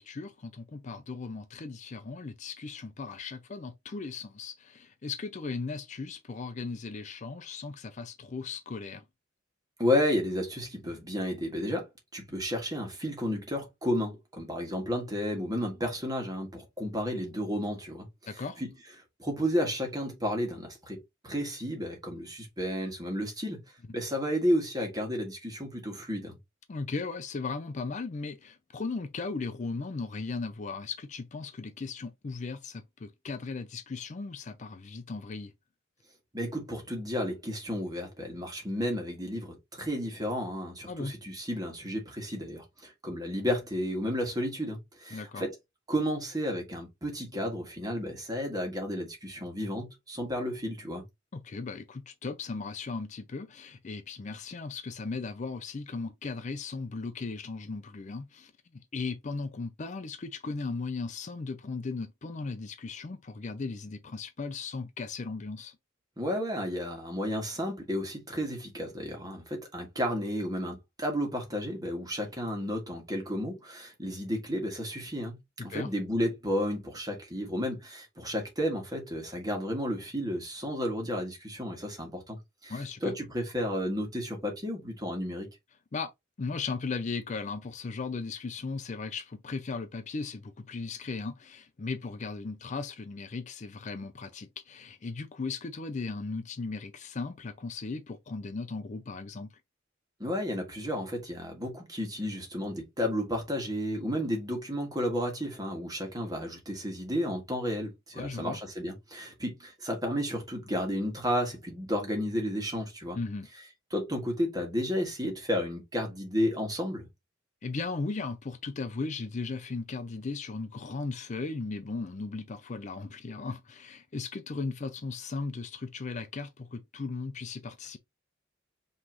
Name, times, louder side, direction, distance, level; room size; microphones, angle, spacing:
voice 1, 0.0-9.0 18.3-18.6 26.7-35.5 40.9-41.2 45.1-45.4 51.3-65.8 75.6-75.9 82.7-83.1 85.9-86.1 86.4-99.5 108.1-108.6 113.1-113.5 117.6-128.0, left 4 dB, 35° left, 0.4 m, -37 dB
voice 2, 9.8-18.1 18.3-18.7 19.2-23.6 23.9-26.4 36.3-45.5 45.9-51.0 66.2-85.5 100.2-113.2 113.9-117.1, equal, 20° right, 1.7 m, -32 dB
5.5 x 3.1 x 2.9 m
head